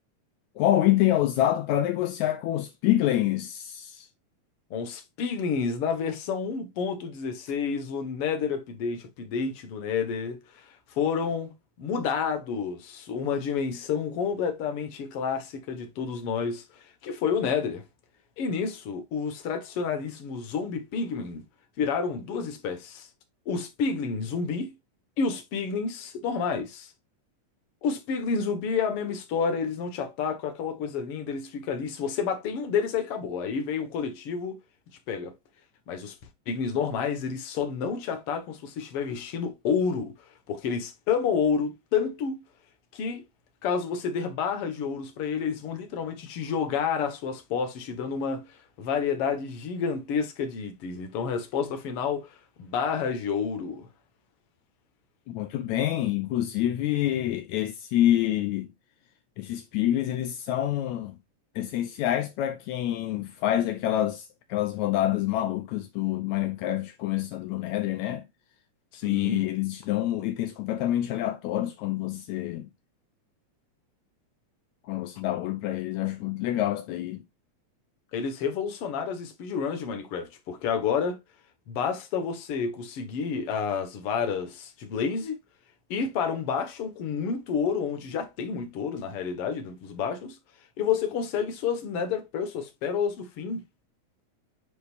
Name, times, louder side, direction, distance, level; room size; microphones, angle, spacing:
voice 1, 0.6-4.1 55.3-58.7 59.4-61.2 61.6-68.3 68.9-72.7 74.8-77.2, left 13 dB, 80° left, 2.0 m, -27 dB
voice 2, 4.7-11.5 11.8-17.8 18.4-21.4 21.8-23.1 23.5-24.7 25.2-26.9 27.8-34.6 35.1-35.3 35.9-36.2 36.5-40.1 40.5-42.4 42.9-43.2 43.6-48.5 48.8-53.9 68.9-69.4 78.1-81.2 81.7-85.4 85.9-90.4 90.8-93.6, left 6 dB, 55° left, 2.2 m, -29 dB
10.0 x 4.5 x 2.5 m
omnidirectional pair, 3.4 m